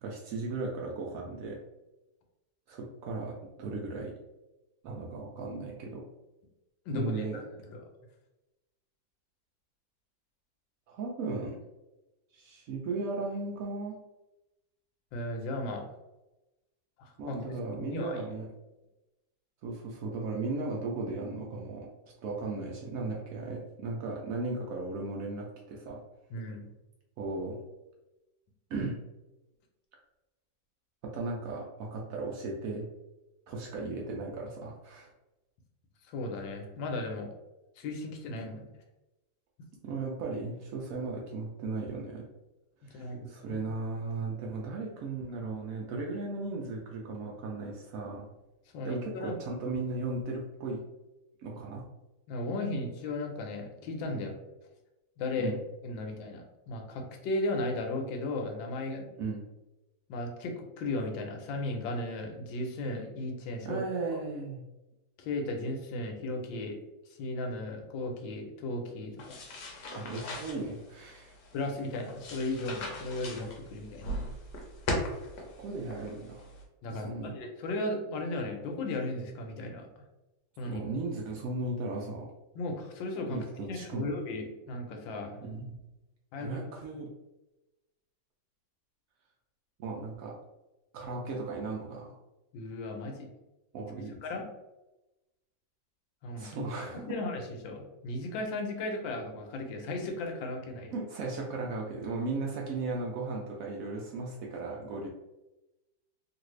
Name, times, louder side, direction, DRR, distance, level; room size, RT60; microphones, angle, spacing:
voice 1, 0.0-1.6 2.7-4.1 4.8-6.0 6.9-7.4 10.9-11.6 12.3-14.0 17.2-18.5 19.6-21.9 22.2-26.0 27.2-27.6 28.7-29.0 31.1-32.9 33.5-35.1 39.8-42.3 42.8-48.3 48.8-50.8 51.4-51.9 55.4-55.6 59.2-59.4 63.6-64.6 69.9-71.3 75.4-76.4 76.9-77.4 80.6-82.3 83.3-84.1 85.4-85.7 86.4-87.1 89.8-90.4 90.9-92.2 93.7-94.2 96.4-97.2 100.9-105.1, right 3 dB, 80° right, -1 dB, 0.7 m, -36 dB
voice 2, 6.9-7.4 7.7-7.8 15.1-15.8 17.0-17.4 17.9-18.2 26.3-26.7 36.0-37.3 37.8-38.7 42.8-43.6 48.7-49.4 52.3-54.3 55.2-55.5 55.8-59.1 60.1-63.8 65.2-66.8 67.1-69.4 71.5-74.2 76.8-79.9 80.6-80.8 82.5-83.4 83.7-85.4 86.3-86.6 92.5-93.3 94.2-94.4 96.2-96.5 96.9-100.9, left 2 dB, 85° left, 3 dB, 1.4 m, -35 dB
sound 1, 69.2-76.6, left 1 dB, 70° left, 1.2 m, -39 dB
3.1 x 2.5 x 3.0 m, 1.0 s
omnidirectional pair, 2.0 m